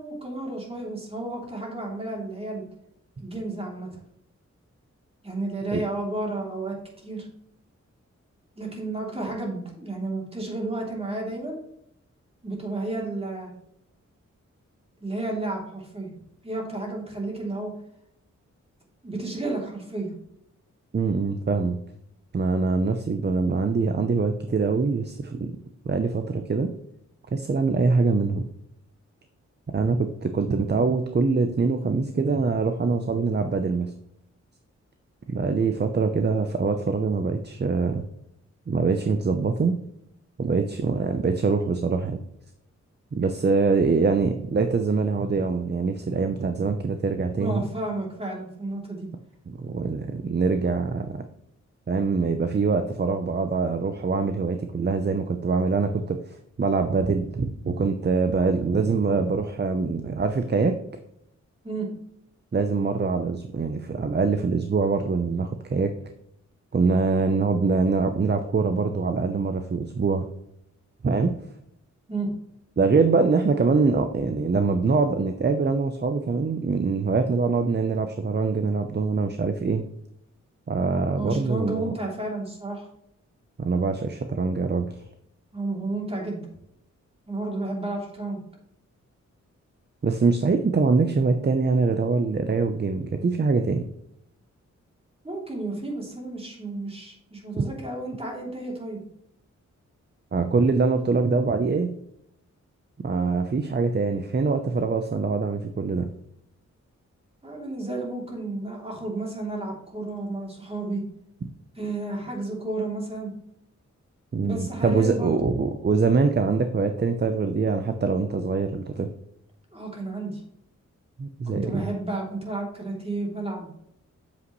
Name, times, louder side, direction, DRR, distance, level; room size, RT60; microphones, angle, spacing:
voice 1, 0.0-2.6 3.2-3.9 5.2-7.3 8.6-11.6 12.4-13.5 15.0-16.1 16.4-17.7 19.0-20.1 47.4-49.1 61.6-61.9 72.1-72.3 81.2-82.9 85.5-86.4 87.3-88.4 95.2-99.0 107.4-111.0 111.8-113.3 114.4-115.4 119.7-120.4 121.5-123.7, right 2 dB, 20° right, -1 dB, 3.1 m, -32 dB
voice 2, 20.9-21.8 22.3-25.6 25.8-26.7 27.3-28.5 29.7-33.9 35.3-38.1 38.7-39.8 40.4-42.2 43.1-47.6 49.6-51.2 51.9-60.7 62.5-65.9 66.7-70.3 71.0-71.3 72.8-79.8 80.7-81.9 83.6-84.9 90.0-93.8 97.6-97.7 100.3-101.9 103.0-106.1 114.3-119.1 121.2-121.9, right 4 dB, 35° right, 7 dB, 0.7 m, -24 dB
8.4 x 7.6 x 3.2 m, 0.76 s
wide cardioid pair, 90°, 29 cm